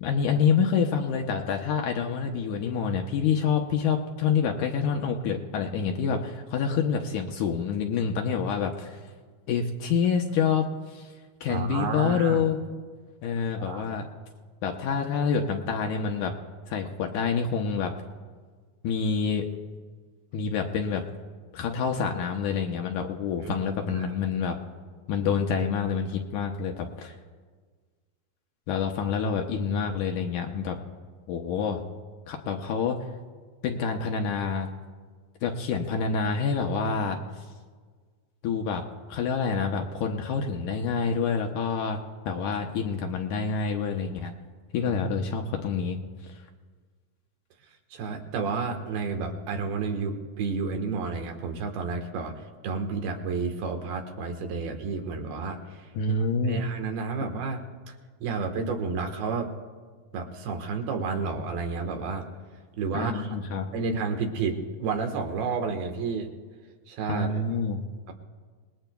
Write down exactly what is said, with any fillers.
อันนี้อันนี้ยังไม่เคยฟังเลยแต่แต่ถ้า I don't wanna be you anymore เนี่ยพี่พี่ชอบพี่ชอบท่อนที่แบบใกล้ๆท่อนอกหรืออะไรอย่างเงี้ยที่แบบเขาจะขึ้นแบบเสียงสูงนิดนึงตอนที่แบบว่าแบบ if tears drop อ่ can be า bottled เออแบบว่าแบบถ้าถ้าหยดน้ำตาเนี่ยมันแบบใส่ขวดได้นี่คงแบบมีมีแบบเป็นแบบเข้าเท่าสระน้ำเลยอะไรอย่างเงี้ยมันแบบโอ้โหอืฟังแล้วแบบมันมันมันมแบบมันโดนใจมากเลยมันฮิตมากเลยแบบ เราเราฟังแล้วเราแบบอินมากเลยอะไรเงี้ยมันแบบโอ้โหเขาแบบเขาเป็นการพรรณนาแบบเขียนพรรณนาให้แบบว่าดูแบบเขาเรียกว่าอะไรนะแบบคนเข้าถึงได้ง่ายด้วยแล้วก็แบบว่าอินกับมันได้ง่ายด้วยอะไรเงี้ยพี่ก็เลยว่าเออชอบเขาตรงนี้ใช่แต่ว่าในแบบ I don't wanna you be you anymore อะไรเงี้ยผมชอบตอนแรกที่แบบว่า don't be that way fall apart twice a day อะพี่เหมือนแบบว่าอืในทางนั้นมนะแบบว่าอย่าแบบไปตกหลุมรักเขาแบบแบบสองครั้งต่อวันหรออะไรเงี้ยแบบว่าหรืออ่าว่าครับไปในทางผิดๆวันละสองรอบอะไรเงี้ยพี่ใช่อ่า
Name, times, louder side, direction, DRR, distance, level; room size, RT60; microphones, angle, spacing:
voice 1, 0.0-9.0 9.5-11.1 11.4-12.6 13.2-14.1 14.6-16.3 16.7-17.9 18.8-19.5 20.3-21.0 21.5-24.6 25.1-27.1 28.7-30.8 31.3-31.8 32.3-33.0 33.6-34.7 35.4-37.2 38.4-38.8 39.1-42.0 42.3-44.3 44.7-46.3 56.0-56.6 62.9-63.7 67.1-67.8, left 6 dB, 70° left, 3 dB, 2.1 m, -27 dB
voice 2, 11.5-12.4 13.6-13.9 23.4-23.6 23.9-24.1 44.8-44.9 47.9-55.9 56.4-57.6 57.9-59.5 60.1-62.3 62.8-63.3 63.7-66.3 66.9-67.5, right 4 dB, 85° right, 4 dB, 3.3 m, -31 dB
27.0 x 20.0 x 2.3 m, 1.5 s
omnidirectional pair, 4.2 m